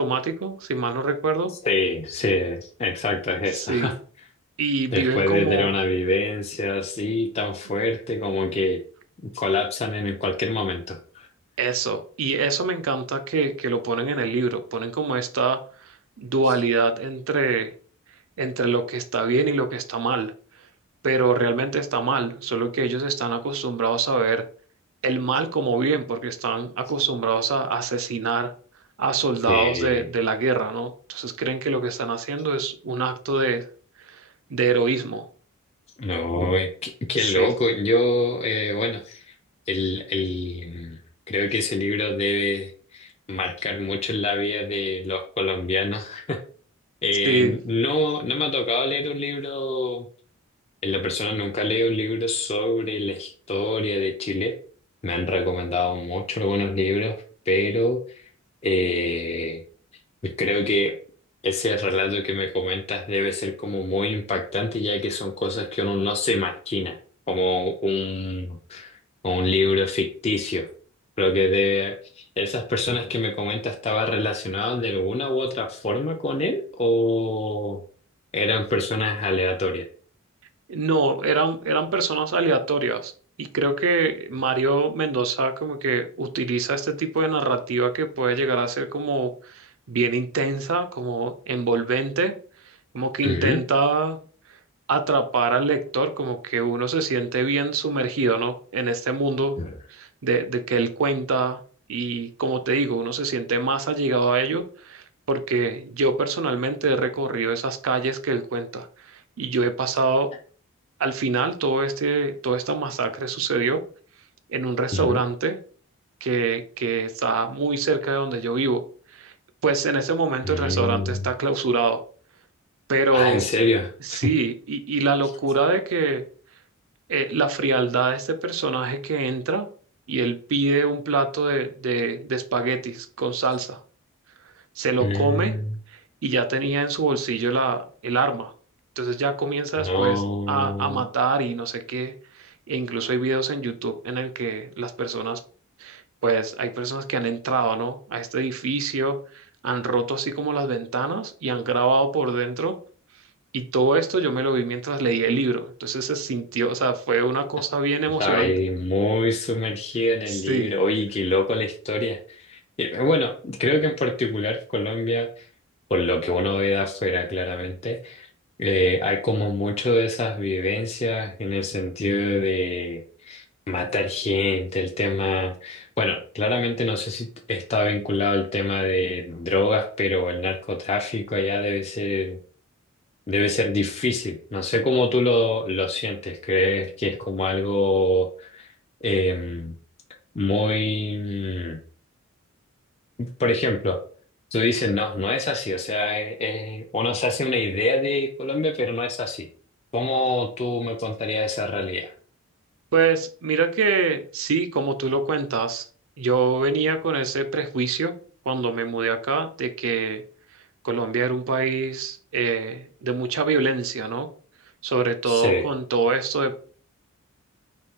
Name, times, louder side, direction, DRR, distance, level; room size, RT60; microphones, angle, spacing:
voice 1, 0.0-1.5 3.5-3.9 4.6-5.7 11.6-15.6 16.2-17.7 18.4-20.3 21.0-24.5 25.0-28.5 29.0-33.6 34.5-35.3 37.2-37.5 47.2-47.5 80.7-83.1 83.4-92.4 92.9-94.2 94.9-99.6 99.9-101.6 101.9-108.9 109.4-110.3 111.0-113.8 114.5-115.6 116.2-118.8 119.2-119.3 119.6-122.0 122.9-123.5 124.0-126.3 127.1-129.7 130.1-133.8 134.8-135.6 136.2-138.5 139.0-140.2 140.5-142.1 142.7-145.4 145.8-149.2 149.6-152.8 153.5-158.5 160.3-160.7 202.9-205.8 206.2-208.2 208.5-210.2 210.8-214.3 214.8-216.5, right 4 dB, 75° right, 10 dB, 0.5 m, -24 dB
voice 2, 1.6-3.9 4.9-8.8 9.3-11.3 29.5-30.0 36.0-39.2 39.7-41.0 41.3-46.4 47.0-50.1 50.8-54.5 55.0-57.2 57.5-58.2 58.6-59.6 60.2-61.0 61.4-66.9 67.3-69.0 69.2-70.7 71.2-77.8 78.3-79.9 93.2-93.6 99.6-99.7 114.9-115.2 120.4-121.2 123.1-124.3 135.0-135.7 139.8-141.0 158.2-165.5 165.9-168.3 168.6-182.4 183.3-188.7 189.0-189.7 190.4-191.8 193.2-194.0 194.5-199.5 199.9-202.1 215.3-215.6, left 2 dB, 30° left, 3 dB, 0.4 m, -25 dB
4.2 x 3.1 x 3.6 m, 0.43 s
head